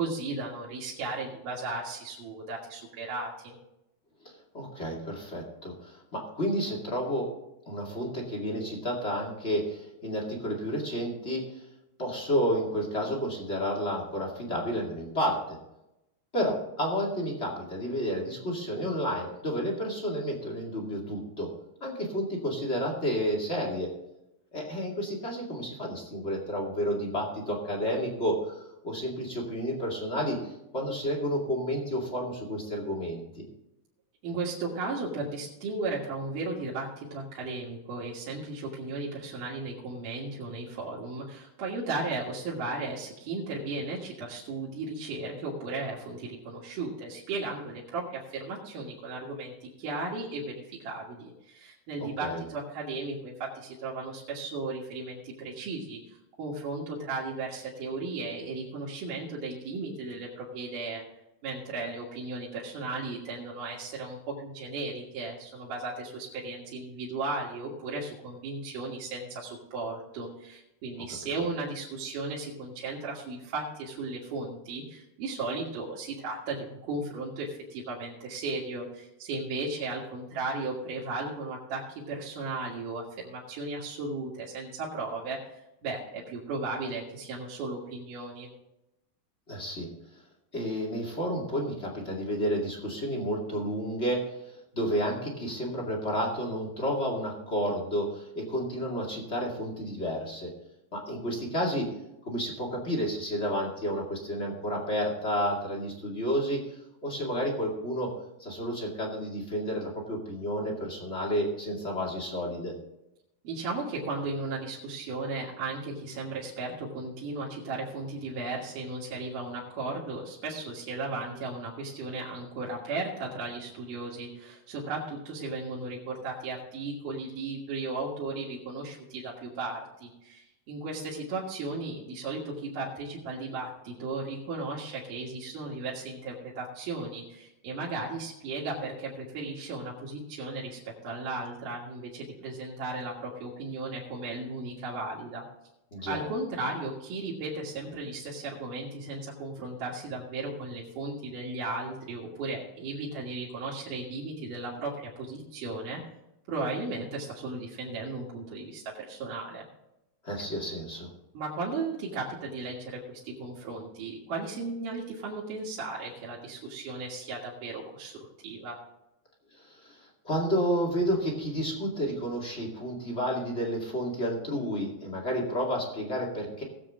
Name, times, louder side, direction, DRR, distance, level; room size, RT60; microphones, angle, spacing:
voice 1, 0.0-3.6 34.2-61.0 61.4-85.4 85.8-88.5 113.4-145.4 146.1-156.0 156.5-159.6 161.3-168.1 168.4-168.8, right 3 dB, 65° right, -5 dB, 3.1 m, -35 dB
voice 2, 4.5-7.3 7.7-11.7 12.0-15.6 16.3-21.5 21.8-23.9 24.5-33.4 52.0-52.4 89.5-89.9 90.5-94.3 94.7-100.5 100.9-101.9 102.3-108.1 108.4-112.7 145.9-146.2 160.2-161.1 169.6-176.6, equal, 25° left, -2 dB, 1.9 m, -31 dB
19.0 x 7.6 x 3.7 m, 0.89 s
omnidirectional pair, 4.1 m